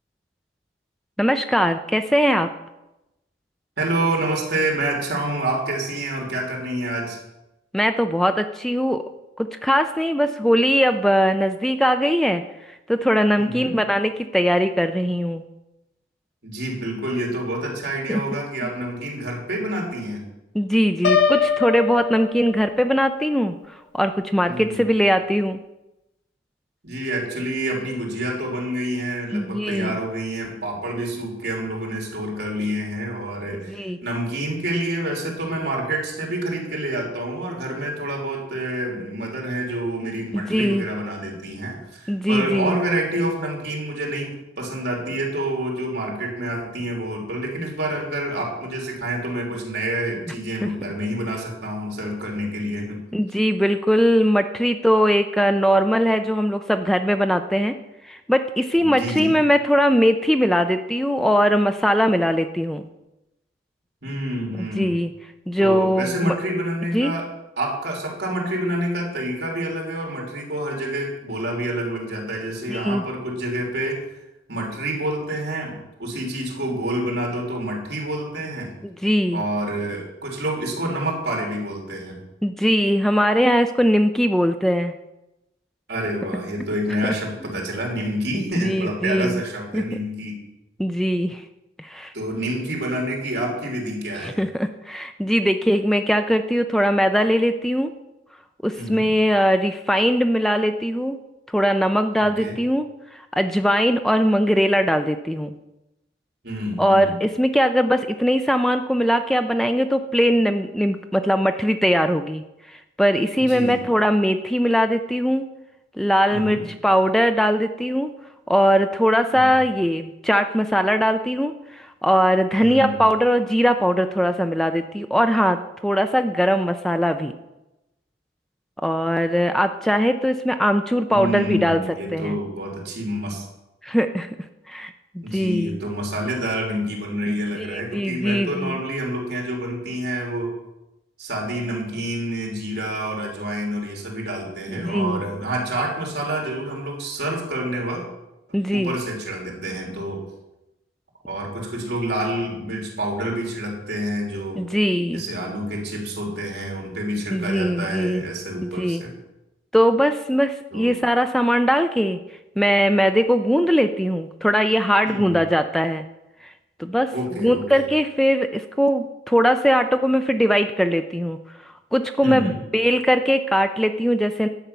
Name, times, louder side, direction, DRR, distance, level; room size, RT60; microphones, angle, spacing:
voice 1, 1.2-2.5 7.7-9.0 9.4-12.4 12.9-15.4 18.1-18.2 20.5-25.6 29.3-30.0 33.7-34.0 40.3-40.9 42.1-42.8 50.6-50.7 53.1-57.7 58.0-62.8 64.8-65.1 65.5-66.3 66.9-67.1 72.7-73.0 78.8-79.4 82.4-84.9 88.3-89.4 89.7-89.8 90.8-91.4 91.8-92.1 94.2-97.9 98.6-101.2 101.5-102.9 103.1-105.5 106.8-115.5 116.0-116.6 116.8-118.1 118.5-127.3 128.8-131.8 132.1-132.4 133.8-134.3 134.7-135.8 137.3-138.8 144.7-145.2 148.5-148.9 154.6-155.2 157.3-158.2 158.6-159.0 159.7-162.2 162.6-166.0 166.8-167.1 167.4-171.4 171.9-174.5, equal, ahead, 7 dB, 0.4 m, -20 dB
voice 2, 3.8-7.2 13.3-13.8 16.4-20.2 24.5-24.9 26.8-33.8 34.0-53.0 58.8-59.3 64.0-65.0 65.6-67.3 67.6-74.0 74.5-78.7 79.3-82.2 85.9-90.4 92.1-94.4 98.8-99.1 102.2-102.6 106.4-107.1 113.4-113.8 116.3-116.6 119.3-119.5 122.6-123.1 131.1-133.4 135.2-140.5 141.2-148.0 148.7-150.2 151.3-154.6 155.1-159.1 160.7-161.0 165.0-165.4 167.1-167.8 172.2-172.6, right 1 dB, 70° right, 0 dB, 3.2 m, -28 dB
Piano, 21.0-23.0, left 7 dB, 70° left, 0.9 m, -22 dB
11.5 x 5.6 x 8.2 m, 0.94 s
head